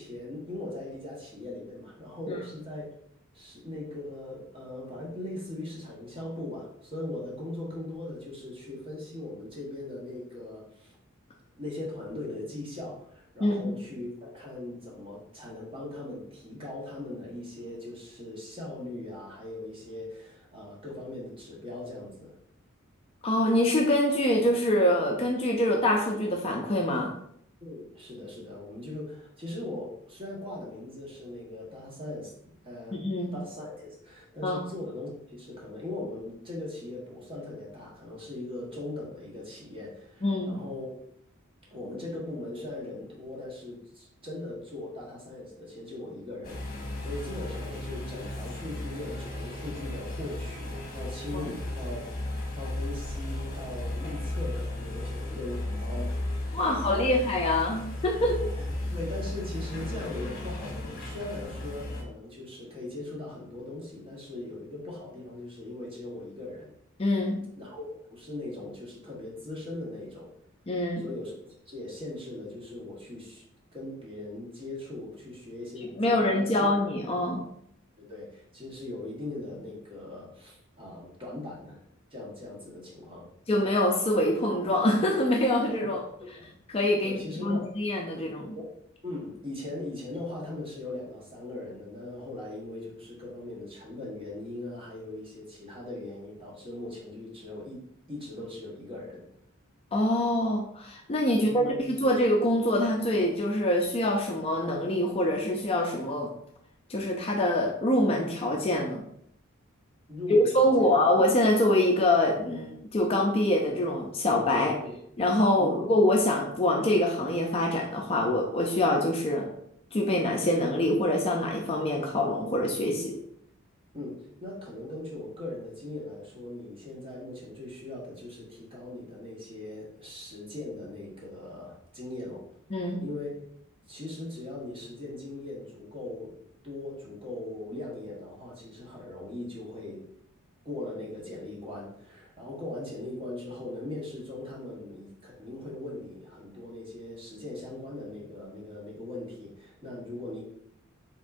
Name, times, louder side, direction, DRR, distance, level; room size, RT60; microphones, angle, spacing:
voice 1, 0.0-2.9 3.3-11.0 11.6-22.4 27.6-32.3 32.6-33.0 33.3-41.0 41.7-56.2 56.6-57.2 58.2-66.7 67.5-70.3 71.0-73.4 73.7-76.7 78.0-81.8 82.1-83.3 85.8-85.9 86.2-86.5 87.0-87.7 88.6-88.7 89.0-99.3 101.3-102.2 110.1-111.0 114.6-115.0 115.6-115.8 123.9-132.5 133.0-133.3 133.9-136.4 136.6-140.0 140.6-150.4, left 2 dB, 25° right, -4 dB, 1.3 m, -40 dB
voice 2, 13.4-13.8 23.2-27.2 32.9-33.3 34.4-34.6 40.2-40.6 51.3-51.5 56.5-58.4 67.0-67.4 70.7-71.0 76.0-77.5 83.5-86.0 86.7-88.6 99.9-106.3 106.9-109.0 110.3-114.7 115.2-119.5 119.9-123.2 132.7-133.0, left 1 dB, 25° left, 0 dB, 0.5 m, -25 dB
Construction Site, 46.4-62.0, left 1 dB, 45° left, 1.1 m, -35 dB
5.3 x 3.6 x 2.6 m, 0.70 s
head